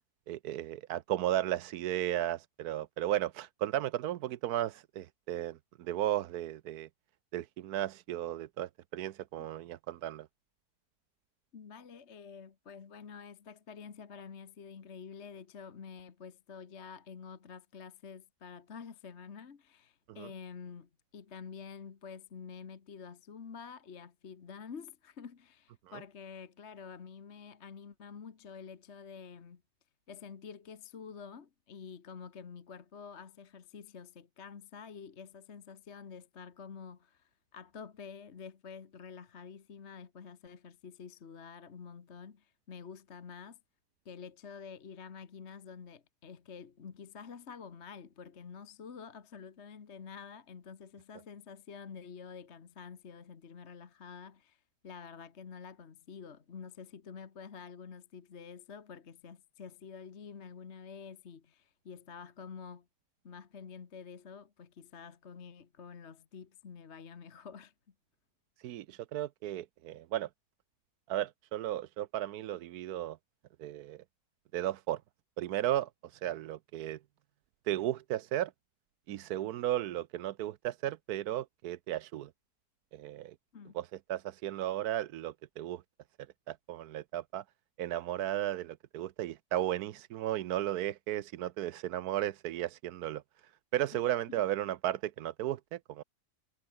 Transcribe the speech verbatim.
eh, eh, acomodar las ideas, pero, pero bueno, contame, contame un poquito más este, de vos, de, de- del gimnasio, de toda esta experiencia como me venías contando. Vale, eh, pues bueno, esta experiencia para mí ha sido increíble. De hecho, me he puesto ya en otras clases para toda la semana. Ujú. Em, y también pues me he metido a Zumba y a Fit Dance, Ujú. porque claro, a mí me anima mucho el hecho de, de sentir que sudo y como que mi cuerpo hace ejercicio, se cansa y esa sensación de estar como a tope, después relajadísima, después de hacer ejercicio y sudar un montón, me gusta más que el hecho de ir a máquinas donde es que quizás las hago mal porque no sudo absolutamente nada, entonces esa sensación de yo de cansancio, de sentirme relajada, la verdad que no la consigo. No sé si tú me puedes dar algunos tips de eso, porque si has, si has ido al gym alguna vez y, y estabas como más pendiente de eso, pues quizás con, eh, con los tips me vaya mejor. Sí, yo creo que, eh, bueno, a ver, yo, lo, yo para mí lo divido de, de dos formas. Primero, o sea, lo que te guste hacer y segundo, lo que no te guste hacer, pero que te ayude. Eh, Mm, vos estás haciendo ahora lo que te gusta hacer, estás como en la etapa enamorada de lo que te gusta y está buenísimo y no lo dejes y no te desenamores, seguí haciéndolo. Pero seguramente va a haber una parte que no te guste, como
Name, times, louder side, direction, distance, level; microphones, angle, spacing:
voice 1, 0.3-6.9 7.3-10.3 20.2-20.3 25.9-26.0 68.6-70.3 71.1-73.2 73.6-74.0 74.5-75.0 75.4-77.0 77.7-78.5 79.1-82.3 82.9-83.3 83.7-85.8 86.5-87.4 87.8-93.2 93.7-96.0, right 13 dB, 70° right, 1.1 m, -35 dB
voice 2, 11.5-29.6 30.1-43.6 44.0-62.9 63.2-67.7 83.5-83.7, left 6 dB, 45° left, 1.5 m, -48 dB
omnidirectional pair, 1.8 m